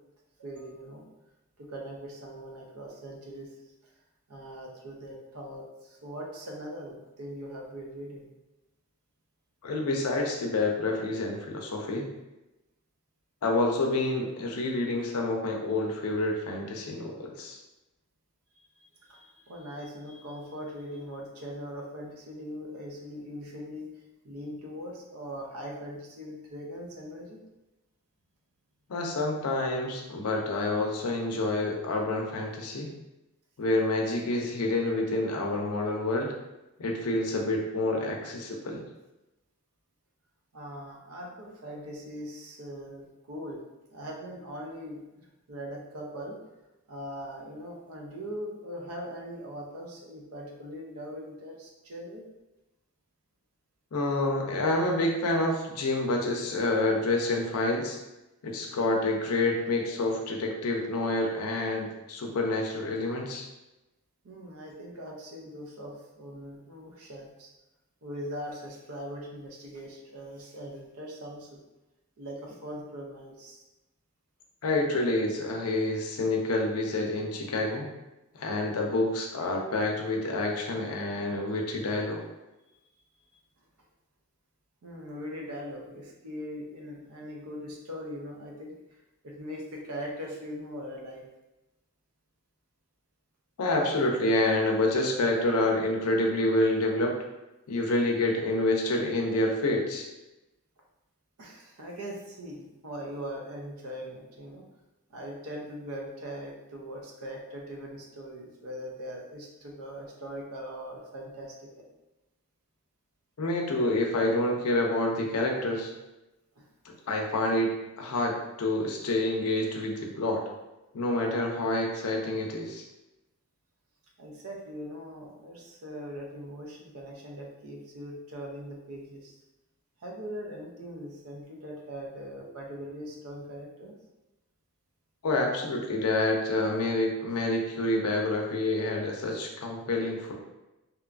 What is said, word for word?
feeling, you know, to connect with someone across centuries uh, through their thoughts. What's another thing you have been reading? Well, besides the biographies and philosophy, I've also been rereading some of my old favorite fantasy novels. Oh, nice, you know, comfort reading. What genre of fantasy do you usually usually lean towards? Or high fantasy with dragons and magic? Uh, sometimes, but I also enjoy urban fantasy, where magic is hidden within our modern world. It feels a bit more accessible. Uh, urban fantasy is uh, cool. I have been only read a couple. Uh, you know, uh, do you uh, have any authors you particularly love in that genre? Uh, I'm a big fan of Jim Butch's uh, Dresden Files. It's got a great mix of detective noir and supernatural elements. Hmm, I think I have seen those of um, bookshelves, wizards as private investigators, and that sounds like a fun premise. Uh, It really is. Uh, his cynical visit in Chicago, and the books are packed with action and witty dialogue. Hmm, witty dialogue is key in any good story. You know, I think it makes the character feel more alive. Uh, Absolutely, and Butch's characters are incredibly well developed. You really get invested in their fates. I can see why you are enjoying it. You know, I tend to gravitate towards character-driven stories, whether they are histo- historical or fantastical. Me too, if I don't care about the characters, I find it hard to stay engaged with the plot, no matter how exciting it is. Exactly, you know, it's uh, that emotion connection that keeps you turning the pages. Have you read anything recently that had uh, particularly strong characters? Oh, absolutely, that uh, Mary, Mary Curie biography had such compelling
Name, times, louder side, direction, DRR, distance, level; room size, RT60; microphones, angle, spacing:
voice 1, 0.4-1.1 1.6-3.5 4.3-8.3 19.1-23.9 24.2-27.4 40.5-43.6 43.9-45.0 45.5-46.4 46.9-52.2 64.2-67.5 68.0-71.6 72.2-73.6 84.8-88.7 89.2-91.3 101.4-104.6 105.1-111.8 124.2-129.3 130.0-133.9, equal, 75° right, 0 dB, 0.6 m, -41 dB
voice 2, 9.6-12.1 13.4-17.6 28.9-32.9 33.6-36.3 36.8-38.8 53.9-58.0 58.4-63.5 74.6-77.9 78.3-82.2 93.6-97.1 97.7-100.1 113.4-115.9 117.1-120.4 120.9-122.8 135.2-140.3, left 2 dB, 80° left, 1 dB, 0.5 m, -28 dB
2.8 x 2.2 x 2.4 m, 0.98 s
head